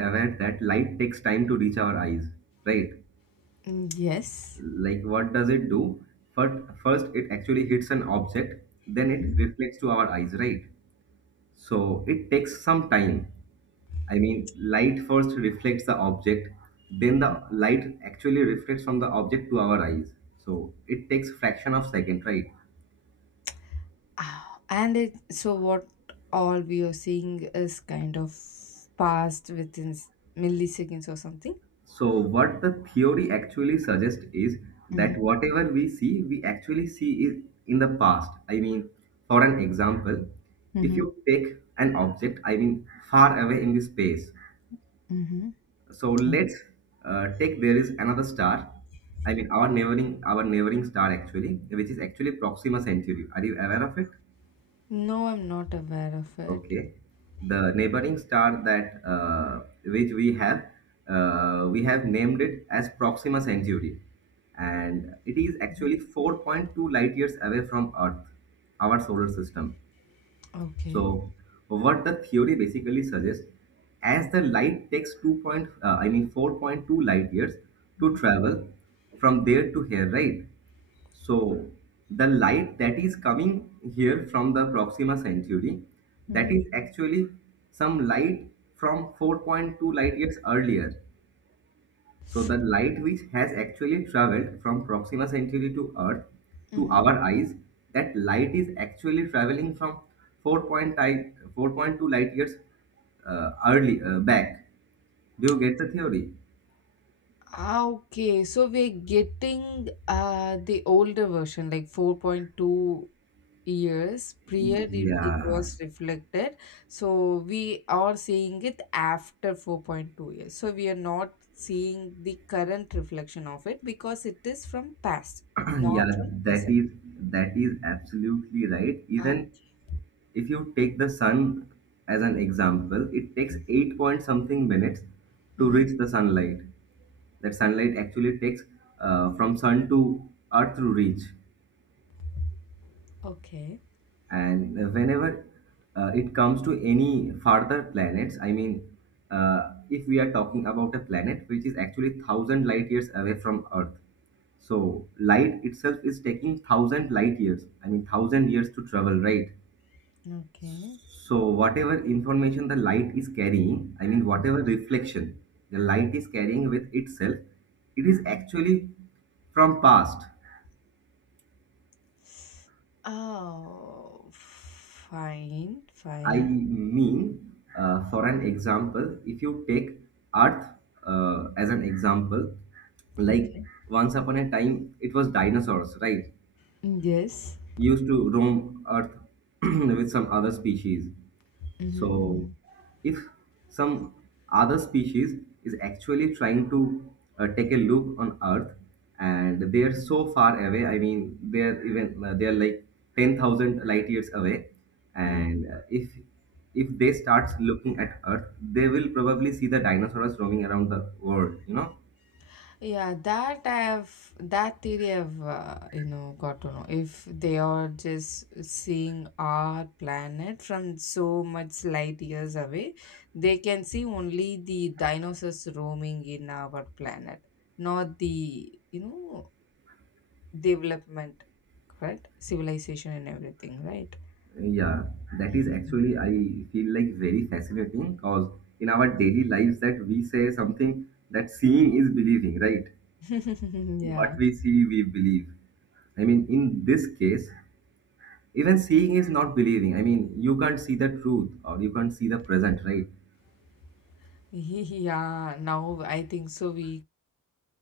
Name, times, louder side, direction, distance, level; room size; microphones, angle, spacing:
voice 1, 0.0-2.3 2.7-3.0 4.6-6.0 6.4-8.6 8.9-10.6 11.6-13.3 14.1-16.5 16.9-20.1 20.5-22.5 32.0-38.9 39.3-40.3 40.8-44.5 46.0-46.6 47.0-48.8 49.2-54.1 56.5-56.9 57.4-60.7 61.1-64.0 64.6-68.2 68.8-69.7 70.9-71.3 71.7-73.5 74.0-77.6 78.0-78.7 79.2-80.5 81.3-81.7 82.1-85.8 86.3-87.4 87.8-88.5 88.8-91.0 92.3-96.3 96.8-97.6 97.9-100.0 100.4-102.6 103.3-104.6 105.4-106.3 114.6-115.6 125.6-129.5 130.3-131.7 132.1-135.1 135.6-136.7 137.4-138.6 139.0-141.4 144.3-145.5 146.0-148.9 149.3-154.0 154.7-159.5 161.2-165.3 165.7-167.4 168.0-169.1 169.6-170.6 176.2-180.0 180.3-180.8 181.0-182.8 183.2-186.3 187.8-189.2 189.6-191.1 192.0-192.4 193.0-193.3 193.7-194.1 194.5-197.1 197.4-198.7 199.2-202.8 203.2-204.7 205.1-206.1 206.7-211.9 234.5-241.0 241.3-242.9 244.0-245.5 246.2-247.6 248.2-253.1, right 6 dB, 35° right, 0.5 m, -25 dB
voice 2, 3.7-4.6 9.2-9.4 23.5-23.6 24.2-25.9 26.3-30.0 30.4-31.6 34.9-35.2 40.7-41.1 45.1-45.5 46.2-46.4 49.2-49.3 54.9-56.6 65.8-65.9 70.5-71.1 78.0-78.2 86.3-86.6 92.3-92.5 96.7-97.1 107.5-113.1 113.7-121.3 121.6-125.3 125.8-126.6 129.2-129.4 133.5-133.6 135.6-135.9 143.2-143.8 160.2-161.0 164.3-164.4 172.3-172.6 173.0-176.5 183.3-183.7 186.8-187.6 191.8-192.5 205.2-205.7 212.4-227.4 227.8-229.4 230.5-231.3 232.0-234.1 235.6-236.0 243.2-244.4 254.5-257.0, left 7 dB, 75° left, 0.6 m, -30 dB
2.7 x 2.2 x 2.2 m
wide cardioid pair, 180°, 34 cm